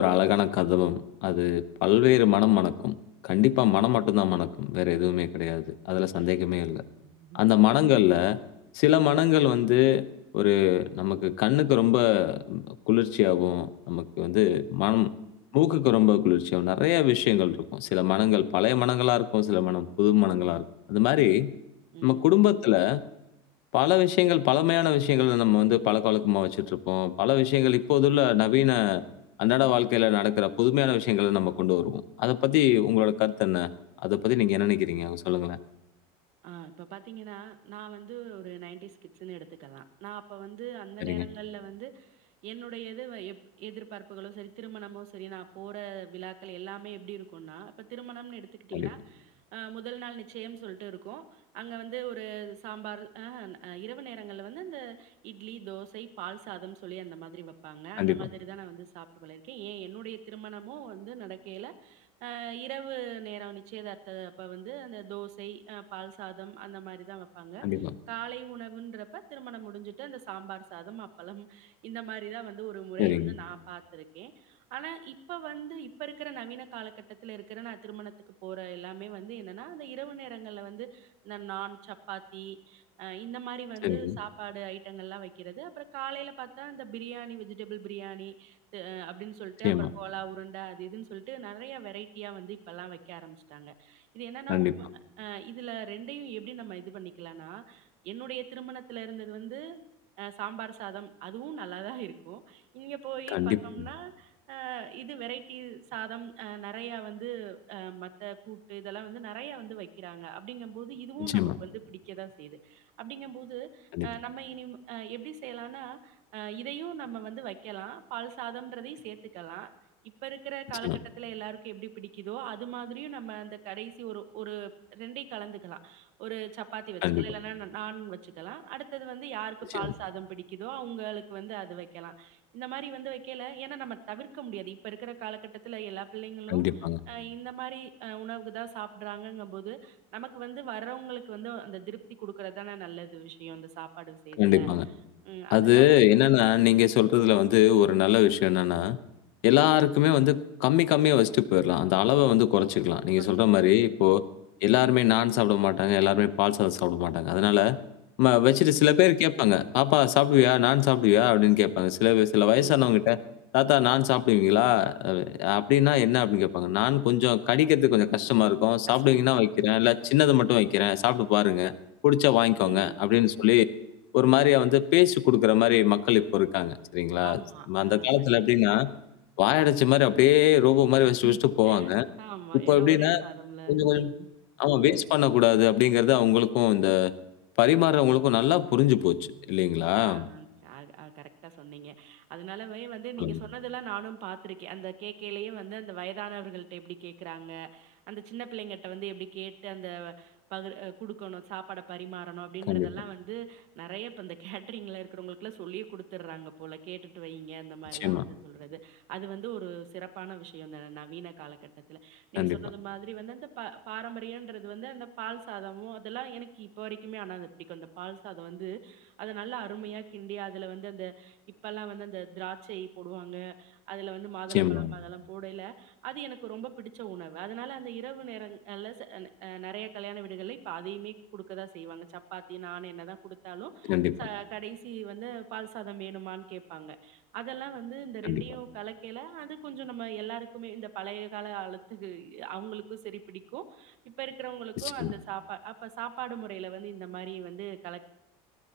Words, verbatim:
ஒரு அழகான கதவம். அது பல்வேறு மனம் மணக்கும். கண்டிப்பா மனம் மட்டும் தான் மணக்கும். வேற எதுவுமே கிடையாது. அதுல சந்தேகமே இல்ல. அந்த மணங்கள்ல சில மணங்கள் வந்து ஒரு நமக்கு கண்ணுக்கு ரொம்ப குளிர்ச்சியாவும், நமக்கு வந்து மனம் மூக்குக்கு ரொம்ப குளிர்ச்சியாவும் நெறைய விஷயங்கள் இருக்கும். சில மணங்கள் பழைய மணங்களா இருக்கும். சில மணம் புது மணங்களா இருக்கும். அந்த மாரி நம்ம ம். குடும்பத்தில பல விஷயங்கள் பழமையான விஷயங்கள நம்ம வந்து பழக்கவழக்கமா வச்சுட்டுருப்போம். பல விஷயங்கள் இப்போதுள்ள நவீன அன்றாட வாழ்க்கையில நடக்கிற புதுமையான விஷயங்கள நம்ம கொண்டு வருவோம். அத பத்தி உங்களோட கருத்து என்ன? அத பத்தி நீங்க என்ன நெனைக்கிறீங்க? சொல்லுங்களேன். ஆ இப்ப பார்த்தீங்கன்னா, நான் வந்து ஒரு நைன்டீஸ் கிட்ஸ்ன்னு எடுத்துக்கலாம். நான் அப்ப வந்து அந்த சரிங்க. நேரங்கள்ல வந்து என்னுடைய இது வ எப் எதிர்பார்ப்புகளும் சரி, திருமணமும் சரி, நான் போற விழாக்கள் எல்லாமே எப்படி இருக்கும்னா, இப்ப திருமணம்னு எடுத்துக்கிட்டீங்கன்னா, கண்டிப்பா. அ முதல் நாள் நிச்சயம் சொல்ட்டு இருக்கும். அங்க வந்து ஒரு சாம்பார் அஹ அ இரவு நேரங்கள்ல வந்து அந்த இட்லி, தோசை, பால் சாதம் சொல்லி அந்த மாதிரி வப்பாங்க. அந்த கண்டிப்பா. மாதிரி தான் நான் வந்து சாப்பிட்டு பழகியிருக்கேன். ஏன் என்னுடைய திருமணமும் வந்து நடக்கையில, அ இரவு நேரம் நிச்சயதார்த்த அப்ப வந்து அந்த தோசை, அ பால் சாதம் அந்த மாரி தான் வப்பாங்க. கண்டிப்பா. காலை உணவுன்றப்ப திருமணம் முடிஞ்சுட்டு அந்த சாம்பார் சாதம், அப்பளம் இந்த மாரி தான் வந்து ஒரு முறை வந்து சரிங்க. நான் பார்த்துருக்கேன். ஆனா, இப்ப வந்து இப்ப இருக்கிற நவீன காலகட்டத்தில இருக்கிற நான் திருமணத்துக்கு போற எல்லாமே வந்து என்னன்னா, அந்த இரவு நேரங்கள்ல வந்து இந்த நான், சப்பாத்தி அ இந்த மாரி வந்து சரிங்க. சாப்பாடு ஐட்டங்கள்லாம் வைக்கிறது. அப்புறம் காலையில பார்த்தா இந்த பிரியாணி, வெஜிடபிள் பிரியாணி த அப்படின்னு சொல்லிட்டு, நிச்சயமா. அப்புறம் கோலா உருண்டை அது இதுன்னு சொல்லிட்டு நெறைய வெரைட்டியா வந்து இப்பலாம் வைக்க ஆரம்பிச்சுட்டாங்க. இது என்னன்னா உண்ம கண்டிப்பா. அ இதுல ரெண்டையும் எப்படி நம்ம இது பண்ணிக்கலான்னா, என்னுடைய திருமணத்தில இருந்தது வந்து அ சாம்பார் சாதம். அதுவும் நல்லா தான் இருக்கும். இங்க போய் கண்டிப்பா. பார்த்தோம்னா, அ இது வெரைட்டி சாதம் அ நெறையா வந்து அ மத்த கூட்டு இதெல்லாம் வந்து நெறையா வந்து வைக்கிறாங்க. அப்படிங்கும்போது இதுவும் நிச்சயமா. நமக்கு வந்து பிடிக்க தான் செய்யுது. அப்படிங்கும்போது அ கண்டிப்பா. நம்ம இனி அ எப்படி செய்யலான்னா, அ இதையும் நம்ம வந்து வைக்கலாம். பால் சாதம்ன்றதையும் சேர்த்துக்கலாம். இப்ப இருக்கிற நிச்சயமா. காலகட்டத்தில எல்லாருக்கும் எப்படி பிடிக்குதோ, அது மாதிரியும் நம்ம அந்த கடைசி ஒரு ஒரு ரெண்டையும் கலந்துக்கலாம். ஒரு சப்பாத்தி வச்சுக்கலாம். கண்டிப்பா. இல்லன்னா நான் வச்சுக்கலாம். அடுத்தது வந்து யாருக்கு நிச்சயமா. பால் சாதம் பிடிக்குதோ, அவங்களுக்கு வந்து அது வைக்கலாம். இந்த மாரி வந்து வைக்கையில ஏன்னா நம்ம தவிர்க்க முடியாது. இப்ப இருக்கிற காலகட்டத்தில எல்லா பிள்ளைங்களும் கண்டிப்பாங்க. அ இந்த மாரி அ உணவு தான் சாப்பிடுறாங்கங்கும்போது, நமக்கு வந்து வர்றவங்களுக்கு வந்து அந்த திருப்தி குடுக்குறது தானே நல்லது விஷயம், இந்த சாப்பாடு விஷயத்துல. கண்டிப்பாங்க. ம். அது அதனால என்னன்னா, நீங்க சொல்றதுல வந்து ஒரு நல்ல விஷயம் என்னன்னா, எல்லாருக்குமே வந்து கம்மி கம்மியா வச்சுட்டு போயிரலாம். அந்த அளவ வந்து குறைச்சுக்கலாம். நீங்க சொல்ற குறைச்சுக்கலாம். மாரி, இப்போ எல்லாருமே நான் சாப்பிட மாட்டாங்க. எல்லாருமே பால் சாதம் சாப்பிட மாட்டாங்க. அதனால நம்ம வச்சுட்டு சில பேர் கேட்பாங்க. "பாப்பா சாப்பிடுவியா? நான் சாப்பிடுவியா?" அப்படின்னு கேட்பாங்க. சில சில வயசானவங்ககிட்ட, "தாத்தா நான் சாப்பிடுவீங்களா?" அ அப்படின்னா என்ன அப்படின்னு கேட்பாங்க. நான் கொஞ்சம் கடிக்கிறதுக்கு கொஞ்சம் கஷ்டமா இருக்கும். சாப்பிடுவீங்கன்னா கஷ்டமா இருக்கும். வைக்கிறேன். இல்ல சின்னத மட்டும் வைக்கிறேன். சாப்பிட்டு பாருங்க. புடிச்சா வாங்கிக்கோங்க ம். அப்படின்னு சொல்லி ஒரு மாரியா வந்து பேசி குடுக்குற மாரி மக்கள் இப்போ இருக்காங்க. சரிங்களா? ஆமா. அ அந்த காலத்துல எப்படின்னா, வாயடைச்ச மாரி அப்படியே ரோபோ மாரி வச்சுட்டு வச்சுட்டு போவாங்க. ஆமா. இப்போ ஏதோ ஒரு எப்படின்னா, சாதம்ல. கொஞ்சம் கொஞ்சம் ம். ஆமா வேஸ்ட் பண்ணக்கூடாது அப்படிங்கிறது அவங்களுக்கும் இந்த பரிமாறுறவங்களுக்கும் நல்லா புரிஞ்சு போச்சு. இல்லைங்களா? ஆ, அ அ கரெக்ட்டா சொன்னீங்க. அதனாலவே வந்து நீங்க சொல்லுங்க. சொன்னதெல்லாம் நானும் பார்த்துருக்கேன். அந்த கேட்கையிலேயே வந்து அந்த வயதானவர்கள்ட்ட எப்படி கேட்குறாங்க, அந்த சின்ன பிள்ளைங்கட்ட வந்து எப்படி கேட்டு அந்த பகிர் அ குடுக்கணும், சாப்பாட பரிமாறணும் கண்டிப்பா. அப்படின்றதெல்லாம் வந்து நெறைய இப்ப இந்த கேட்டரிங்ல இருக்கிறவங்களுக்குலாம் சொல்லியே குடுத்துடுறாங்க போல. கேட்டுட்டு வைங்க அந்த மாரிலாம் நிச்சயமா. வந்து சொல்றது. அது வந்து ஒரு சிறப்பான விஷயம் இந்த நவீன காலகட்டத்தில. நீங்க கண்டிப்பா. சொன்னது மாதிரி வந்து அந்த ப பாரம்பரியன்றது வந்து அந்த பால் சாதமும் அதெல்லாம் எனக்கு இப்போ வரைக்குமே ஆனா அது பிடிக்கும். அந்த பால் சாதம் வந்து அத நல்லா அருமையா கிண்டி, அதுல வந்து அந்த இப்பலாம் வந்து அந்த திராட்சை போடுவாங்க. அதுல வந்து நிச்சயமா. மாதுளம்பழம் அதெல்லாம் போடையில, அது எனக்கு ரொம்ப பிடிச்ச உணவு. அதனால அந்த இரவு நேரங்கள்ல ச அ நெறைய கல்யாண வீடுகள்ல இப்ப அதையுமே குடுக்க தான் செய்வாங்க. சப்பாத்தி, நான் என்னதான் குடுத்தாலும், ச கண்டிப்பா. கடைசி வந்து பால் சாதம் வேணுமான்னு கேட்பாங்க. அதெல்லாம் வந்து இந்த கண்டிப்பா. ரெண்டையும் கலக்கையில, அது கொஞ்சம் நம்ம எல்லாருக்குமே இந்த பழைய கால காலத்துக்கு அவங்களுக்கும் சரி பிடிக்கும். இப்ப இருக்கிறவங்களுக்கும் நிச்சயமா. அந்த சாப்பா அப்ப சாப்பாடு முறையில வந்து இந்த மாரி வந்து கலக்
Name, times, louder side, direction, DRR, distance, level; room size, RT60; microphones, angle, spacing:
voice 1, 0.0-3.0 3.2-6.8 7.3-8.4 8.7-10.1 10.3-15.1 15.5-21.5 22.0-23.0 23.7-29.0 29.4-33.7 34.0-35.6 41.0-41.3 48.7-48.9 58.0-58.3 67.6-67.9 73.0-73.3 83.8-84.2 89.6-89.9 94.5-94.7 103.3-103.6 111.2-111.5 114.0-114.1 120.8-121.0 127.0-127.2 129.7-129.9 136.5-137.0 144.4-144.9 145.5-149.0 149.4-154.2 154.6-157.8 158.2-163.2 163.5-171.7 172.0-173.7 174.1-177.4 177.7-178.9 179.4-182.1 182.5-183.2 183.7-184.1 184.6-187.1 187.6-189.2 189.5-190.3 193.2-193.4 202.7-202.9 208.0-208.2 212.4-212.6 224.5-224.9 233.9-234.1 238.2-238.4 245.0-245.1, left 15 dB, 70° left, 14 dB, 0.9 m, -23 dB
voice 2, 7.0-7.4 14.8-15.0 21.9-22.2 36.4-38.9 39.2-78.1 78.4-94.9 95.2-99.8 100.2-119.7 120.0-144.7 145.2-146.0 146.6-146.8 153.2-153.6 153.9-154.2 158.5-158.9 162.5-163.0 168.9-169.4 169.8-169.9 172.6-173.1 177.2-178.8 181.1-181.9 182.2-184.3 189.9-221.4 221.6-248.1, right 12 dB, 65° right, 8 dB, 1.5 m, -41 dB
20.0 x 17.5 x 3.0 m, 0.91 s
supercardioid pair, 110°, 13 cm